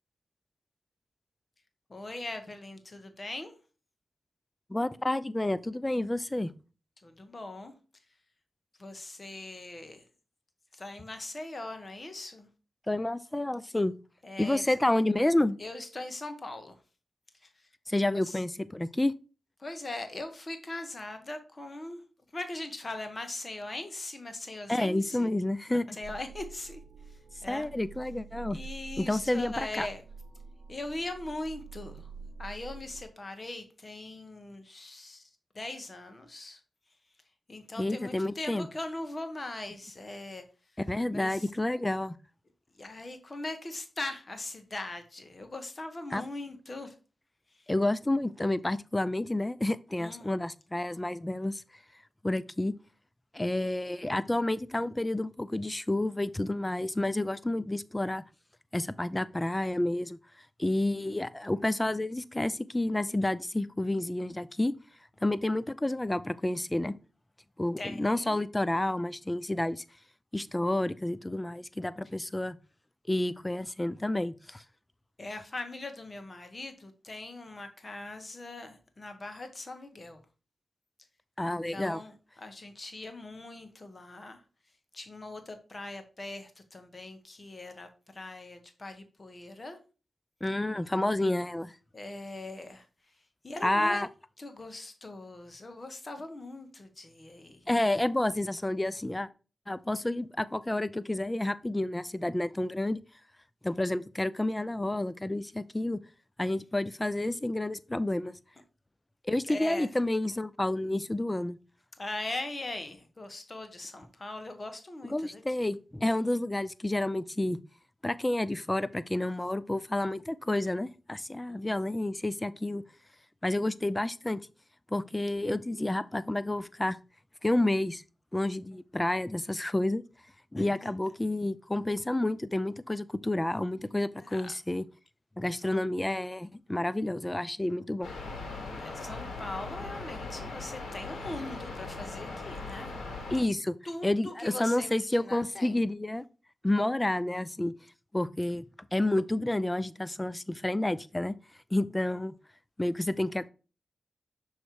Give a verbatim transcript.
Oi, Evelyn, tudo bem? Boa tarde, Glênia. Tudo bem? E você? Tudo bom. Você está em Maceió, não é isso? Tô em Maceió, sim. E É, você tá onde mesmo? eu estou em São Paulo. Você já veio Você- conhecer por aqui? Pois é, eu fui casada com. Como é que a gente fala? É maceioense? É, isso Maceiosense? mesmo, né? Maceioense? É. Sério, que legal. Então você Isso, vinha pra cá. é. Eu ia muito. Aí eu me separei tem uns dez anos. Então tem Eita, tem muito muito tempo tempo. que eu não vou mais. É, É verdade, mas que legal. E aí, como é que está a cidade? Eu gostava Ah, muito. eu gosto muito também, particularmente, né? Tem as- uma Uhum. das praias mais belas por aqui. É, atualmente tá um período um pouco de chuva e tudo mais, mas eu gosto muito de explorar essa parte da praia mesmo. E ah, o pessoal às vezes esquece que nas cidades circunvizinhas daqui também tem muita coisa legal para conhecer, né? Tipo, não só o Tem. litoral, mas tem cidades históricas e tudo mais que dá pra pessoa ir conhecendo também. É, a família do meu marido tem uma casa na Barra de São Miguel. Ah, legal. Então a gente ia muito lá. Tinha uma outra praia perto também, que era a praia de Paripoeira. Hum, famosinha ela. É, e era Ah, muito gostoso. Eu gostava muito de ir aí. É, é boa a sensação de assim, ah, ah, eu posso ir a qualquer hora que eu quiser e é rapidinho, né? A cidade não é tão grande. Então, por exemplo, quero caminhar na orla, quero isso e aquilo. A gente pode fazer sem grandes problemas. Eu estive aí É. também em São Paulo no início do ano. Ah, é? E aí? Gostou de São Paulo? Eu gosto muito daqui. Gostei. É um dos lugares que geralmente, pra quem é de fora, pra quem não mora, o povo fala muita coisa, né? Assim, ah, violência, isso e aquilo. Mas eu gostei bastante, porque eu dizia, rapaz, como é que eu vou ficar? Fiquei um mês longe de praia, dessas coisas, e acabou que compensa muito. Tem muita coisa cultural, muita coisa para Ah, conhecer. A São, gastronomia é maravilhosa, eu achei muito bom. é, São Paulo realmente você tem o mundo para fazer aqui, né? E isso, eu, digo- Tudo que eu só não você sei se eu imaginar tem. conseguiria morar, né, assim, porque é muito grande, é uma agitação assim frenética, né? Então, meio que você tem que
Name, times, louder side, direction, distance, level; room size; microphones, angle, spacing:
voice 1, 1.9-3.5 7.0-7.7 8.8-10.1 10.7-12.5 14.2-14.8 15.6-16.8 17.4-17.7 18.2-18.4 19.6-22.0 22.3-25.3 25.7-27.7 28.5-30.0 30.7-32.1 32.4-35.3 35.5-36.6 37.5-40.4 41.1-41.5 42.7-46.9 47.5-47.7 50.0-50.3 67.8-68.4 75.2-80.2 81.4-84.4 84.9-89.8 91.9-93.1 93.4-94.1 94.4-97.7 109.4-109.9 112.0-115.7 121.5-121.8 130.5-130.9 134.1-134.5 135.5-135.8 138.8-143.0 143.4-143.5 143.8-145.8 152.1-152.2, left 2 dB, 45° left, 1.4 m, -41 dB
voice 2, 4.7-6.5 12.9-13.9 14.4-15.6 17.9-19.1 24.7-26.0 27.5-28.6 29.0-29.9 37.8-38.7 40.9-42.1 46.1-46.2 47.7-51.6 52.2-52.7 53.3-58.2 58.7-60.2 60.6-64.7 65.2-66.9 67.6-69.8 70.3-72.6 73.1-74.6 81.4-82.0 90.4-91.7 93.6-94.1 97.7-99.3 99.7-103.0 103.6-106.0 106.4-108.3 109.2-111.6 115.1-117.6 118.0-122.8 123.4-124.4 124.9-127.0 127.4-128.0 128.3-130.0 130.5-134.9 135.4-138.1 143.3-143.8 144.0-146.2 146.6-147.7 148.1-148.7 148.9-151.3 151.7-152.3 152.8-153.5, left 1 dB, 20° left, 0.5 m, -30 dB
sound 1, 26.0-33.0, right 4 dB, 70° right, 0.7 m, -47 dB
sound 2, 138.0-143.4, left 3 dB, 80° left, 1.7 m, -39 dB
6.4 x 3.2 x 4.7 m
cardioid pair, 40°, 0 cm